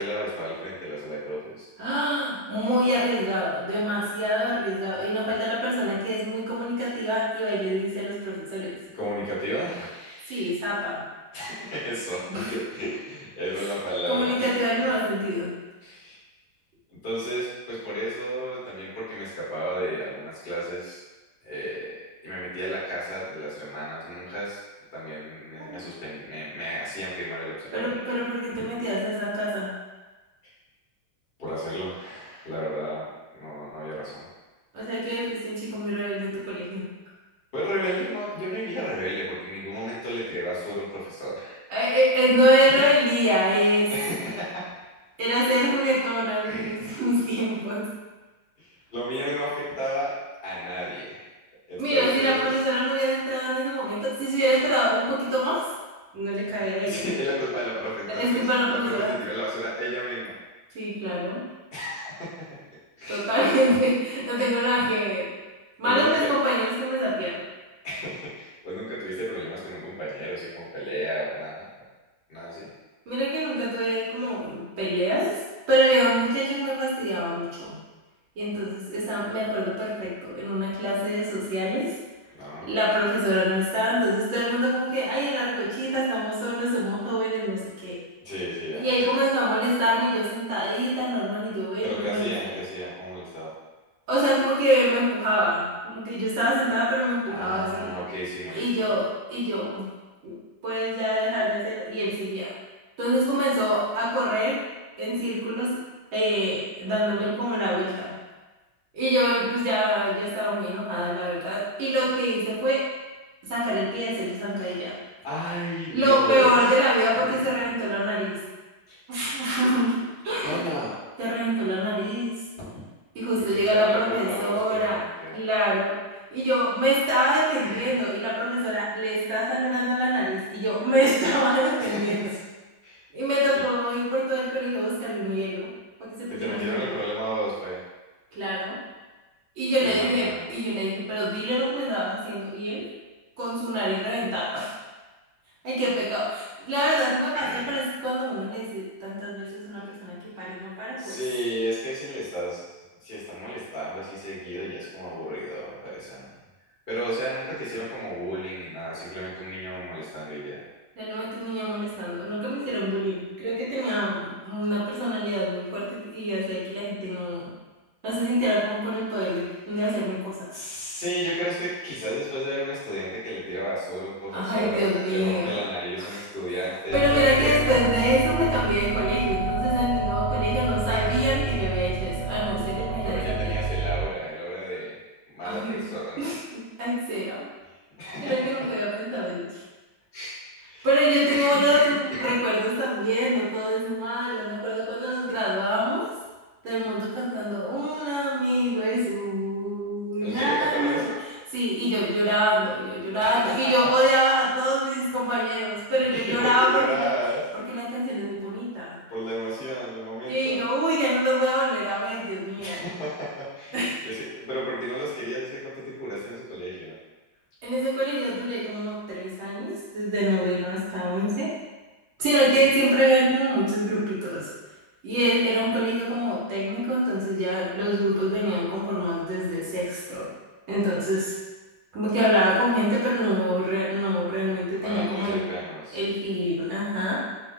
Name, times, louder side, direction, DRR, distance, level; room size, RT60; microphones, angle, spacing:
voice 1, 0.0-1.7 8.9-10.5 11.3-14.6 15.8-16.2 16.9-21.0 21.4-22.0 22.2-24.6 24.9-28.0 30.4-30.5 31.4-34.2 37.5-41.6 42.5-42.8 43.9-44.6 46.4-46.7 48.6-50.1 50.4-51.3 51.7-52.5 54.5-54.6 56.8-58.4 58.7-60.3 61.7-62.4 63.0-63.3 64.3-64.5 65.8-66.3 67.8-71.7 72.3-72.7 82.3-82.7 88.2-89.0 91.8-93.5 97.3-99.0 107.2-107.3 114.6-116.7 117.1-117.5 118.9-119.0 120.4-121.0 122.6-122.7 123.5-125.4 127.6-127.9 131.8-132.4 132.8-133.0 136.3-137.8 139.8-140.5 147.3-147.7 149.9-150.0 150.4-150.5 151.0-152.6 153.0-156.3 156.9-160.6 169.2-169.4 169.7-169.9 170.5-177.8 180.9-181.2 182.8-184.9 185.3-186.4 188.0-188.3 190.1-190.9 191.3-192.3 200.2-201.2 203.2-203.9 206.1-207.4 209.1-210.6 212.6-216.9 222.6-222.8 234.4-236.0, equal, 35° left, -9 dB, 1.3 m, -33 dB
voice 2, 1.8-8.8 10.3-11.1 12.3-12.5 13.5-13.7 14.1-15.5 25.6-25.8 27.7-29.7 34.7-36.9 41.7-43.9 45.2-47.9 51.8-55.7 56.1-57.1 58.1-59.1 60.8-61.4 63.1-65.3 65.8-67.4 73.1-75.3 75.7-77.8 78.4-81.9 82.6-88.0 88.7-92.3 94.1-97.9 98.5-99.9 100.2-100.4 100.6-102.5 103.0-104.6 105.0-105.8 106.1-108.2 108.9-112.9 113.5-114.9 115.9-118.4 119.1-120.6 121.2-122.3 123.2-125.0 125.3-125.9 126.3-132.3 133.1-135.7 136.0-136.9 138.4-138.8 139.6-142.9 143.4-144.7 145.6-151.2 161.0-167.5 168.0-170.5 174.3-175.6 176.1-176.2 176.9-183.5 185.4-185.9 186.2-187.4 188.2-189.6 190.8-196.1 196.6-201.0 201.5-207.1 207.5-209.0 210.3-212.7 213.7-214.0 217.6-221.5 222.2-224.5 225.0-230.3 230.7-231.4 231.9-235.5 235.9-237.2, equal, 75° right, -8 dB, 1.8 m, -25 dB
sound 1, 176.9-184.0, right 4 dB, 55° left, 1.3 m, -28 dB
3.9 x 2.4 x 3.4 m, 1.2 s
omnidirectional pair, 2.2 m